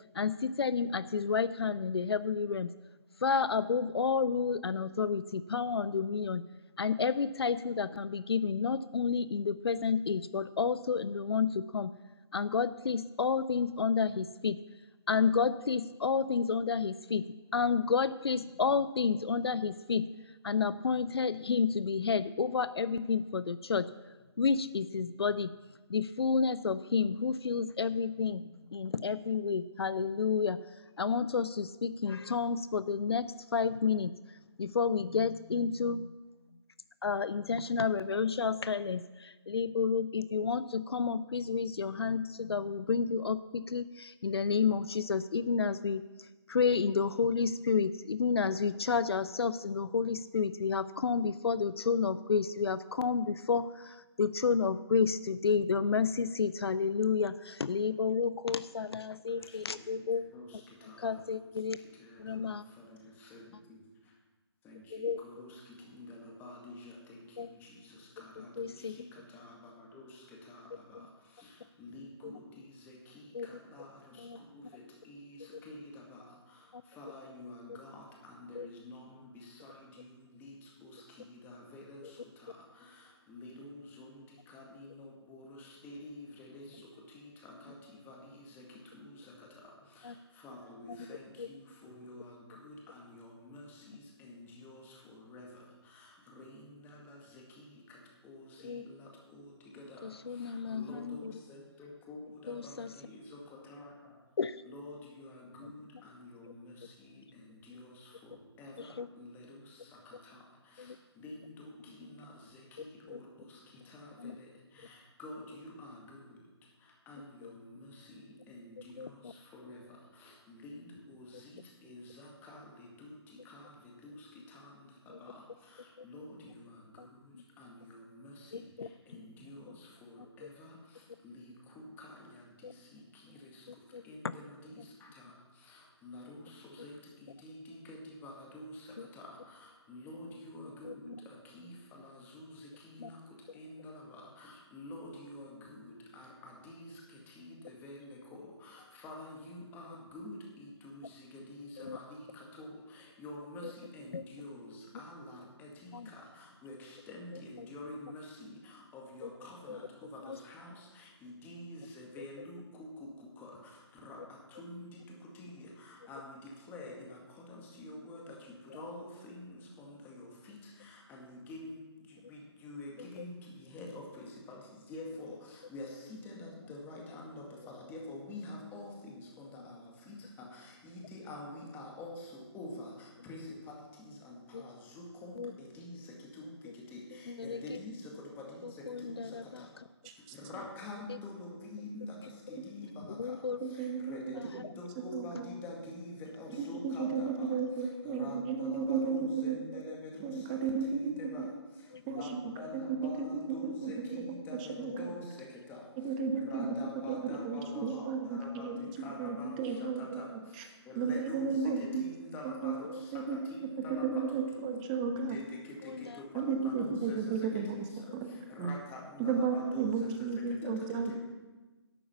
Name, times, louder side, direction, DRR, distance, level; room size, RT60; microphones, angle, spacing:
voice 1, 0.1-2.7 3.2-6.5 6.8-11.9 12.3-14.6 15.1-20.1 20.4-23.9 24.4-25.5 25.9-30.6 31.0-34.1 34.6-36.1 37.0-46.0 46.5-60.2 61.0-61.8 62.2-62.6 64.9-65.2 67.4-67.5 68.4-69.0 72.2-72.3 73.3-73.5 74.2-74.4 76.7-76.8 78.6-78.7 90.0-90.1 91.4-91.5 98.6-98.9 100.0-101.3 102.5-102.9 104.4-104.6 105.6-105.7 109.0-109.1 110.8-111.0 113.1-113.2 114.2-114.4 117.4-117.5 119.0-119.3 125.1-125.2 127.0-127.1 128.5-128.9 129.7-129.8 130.4-130.5 132.6-132.7 133.9-134.0 139.0-139.1 140.8-141.2 143.0-143.1 151.8-152.0 153.6-153.7 154.1-154.2 155.9-156.1 159.2-159.3 159.7-159.8 160.2-160.4 184.5-184.6 185.4-185.5 187.3-187.8 188.6-189.7 191.1-191.2 193.2-193.7 194.3-194.7 197.2-197.3 201.9-202.0 212.9-213.0 215.9-216.2, left 5 dB, 65° left, 15 dB, 0.4 m, -31 dB
voice 2, 59.2-64.1 64.6-104.2 104.6-189.7 190.2-205.9 206.3-214.6 215.1-221.2, left 2 dB, 15° left, -1 dB, 2.0 m, -48 dB
voice 3, 193.6-194.2 194.5-194.6 195.1-195.5 196.6-199.8 200.2-201.2 202.1-203.3 203.8-204.2 204.8-205.1 206.0-206.7 207.0-210.4 210.9-212.1 212.6-212.7 213.1-213.5 213.9-215.4 216.3-217.8 218.1-218.8 219.2-221.2, right 5 dB, 20° right, 6 dB, 1.1 m, -33 dB
11.0 x 8.5 x 7.0 m, 1.2 s
figure-of-eight pair, 140°, 14 cm